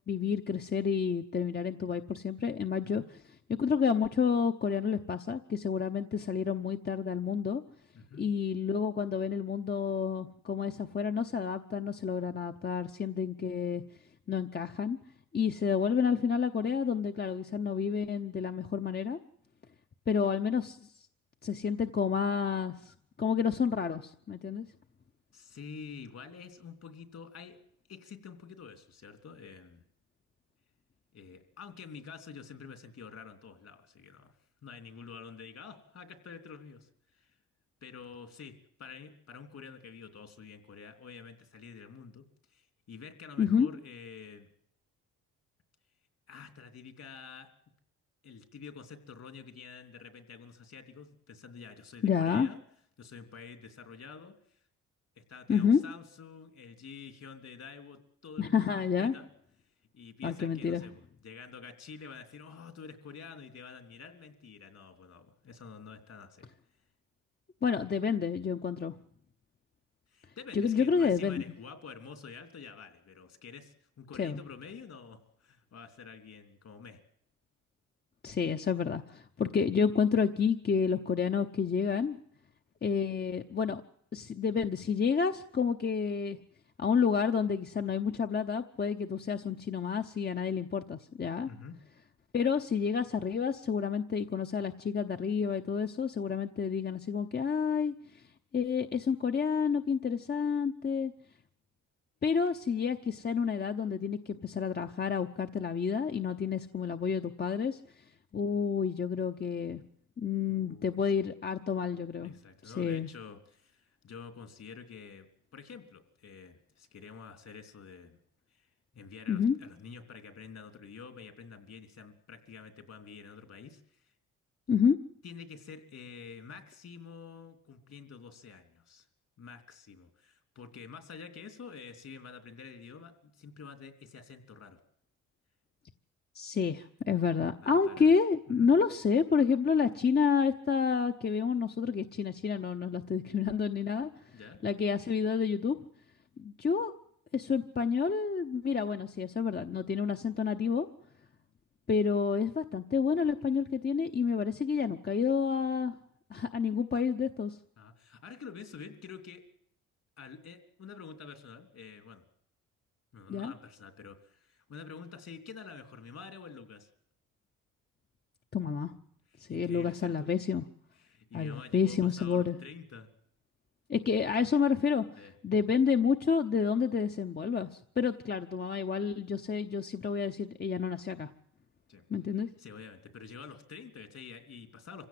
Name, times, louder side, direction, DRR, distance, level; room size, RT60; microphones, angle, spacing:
voice 1, 0.1-3.0 3.5-7.6 8.2-13.8 14.3-15.0 15.3-19.2 20.1-20.8 21.4-24.7 43.4-43.7 52.0-52.5 55.5-55.8 58.4-59.1 60.2-60.8 67.6-68.9 70.5-71.4 74.2-74.4 78.2-82.2 82.8-83.8 84.1-86.4 86.8-91.5 92.3-98.2 98.5-101.1 102.2-107.8 108.3-109.8 110.2-112.3 112.6-113.1 119.3-119.6 124.7-125.0 136.3-144.1 144.6-145.8 146.4-146.9 147.3-150.9 151.9-155.9 156.3-157.6 163.3-163.5 168.5-168.9 169.4-170.6 171.3-172.6 173.9-175.0 175.4-181.3 182.1-182.5, left 6 dB, 35° left, 7 dB, 0.9 m, -29 dB
voice 2, 25.3-27.6 27.9-29.8 31.1-34.3 34.6-37.3 37.8-42.2 42.5-44.5 46.3-47.5 48.2-52.6 53.0-54.6 55.2-59.3 59.9-66.5 70.1-77.0 91.5-91.8 110.5-111.0 112.2-118.2 118.5-118.7 118.9-124.1 125.2-129.1 129.4-134.8 137.6-138.1 138.5-138.7 144.3-144.6 157.8-159.4 160.2-162.2 163.1-166.9 169.3-170.3 171.0-173.1 175.2-175.3 181.9-182.0 182.6-185.1, left 6 dB, 60° left, 8 dB, 3.5 m, -48 dB
25.5 x 16.5 x 7.7 m, 0.71 s
cardioid pair, 90°, 30 cm